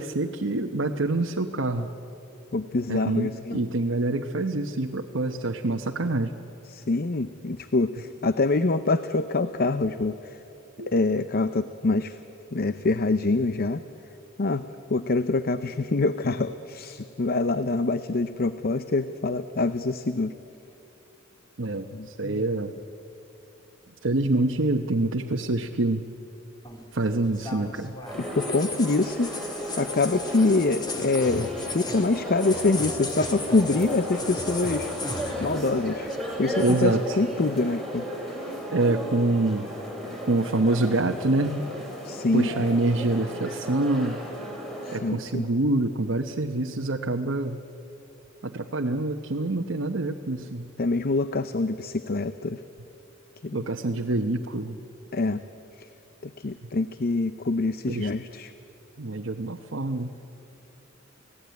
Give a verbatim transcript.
ser que bateram no seu carro. Pô, bizarro isso, né? E tem galera que faz isso de propósito, eu acho uma sacanagem. Sim, tipo, até mesmo pra trocar o carro, tipo, é, o carro tá mais é, ferradinho já. Ah, pô, quero trocar pro meu carro. Vai lá, dá uma batida de propósito e fala, avisa o seguro. É, isso aí é... Felizmente tem muitas pessoas que fazem isso, né, cara? E por conta disso, acaba que é, fica mais caro o serviço, só pra cobrir essas pessoas maldosas. Isso acontece com tudo, né? É, com, com o famoso gato, né? Sim. Puxar a energia da fiação, é, com seguro, com vários serviços, acaba atrapalhando quem não tem nada a ver com isso. Até mesmo locação de bicicleta. Que... Locação de veículo. É, tem que, tem que cobrir esses gastos. É, de alguma forma, né?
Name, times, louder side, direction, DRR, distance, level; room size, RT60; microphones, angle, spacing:
voice 1, 0.0-1.9 2.9-6.3 10.8-10.9 21.6-22.7 24.0-26.0 26.9-27.9 31.3-31.5 36.6-37.2 38.7-39.7 40.3-41.6 42.3-44.2 44.9-47.6 48.4-50.7 53.5-54.8 57.9-58.1 59.0-60.1, right 2 dB, 70° right, 3 dB, 1.0 m, -26 dB
voice 2, 2.5-3.6 6.7-10.4 10.9-12.2 12.5-13.8 14.4-14.6 14.9-20.3 21.9-22.5 28.1-29.3 29.8-35.1 35.4-36.1 36.4-38.1 42.0-42.5 44.8-45.5 50.8-52.6 53.4-53.7 55.1-55.4 56.4-58.5, left 3 dB, 50° left, 11 dB, 0.7 m, -25 dB
sound 1, 26.6-35.7 36.0-36.9, left 2 dB, 20° left, 2.4 m, -36 dB
sound 2, 28.0-45.0, equal, ahead, 5.1 m, -35 dB
29.5 x 17.0 x 9.4 m, 2.9 s
head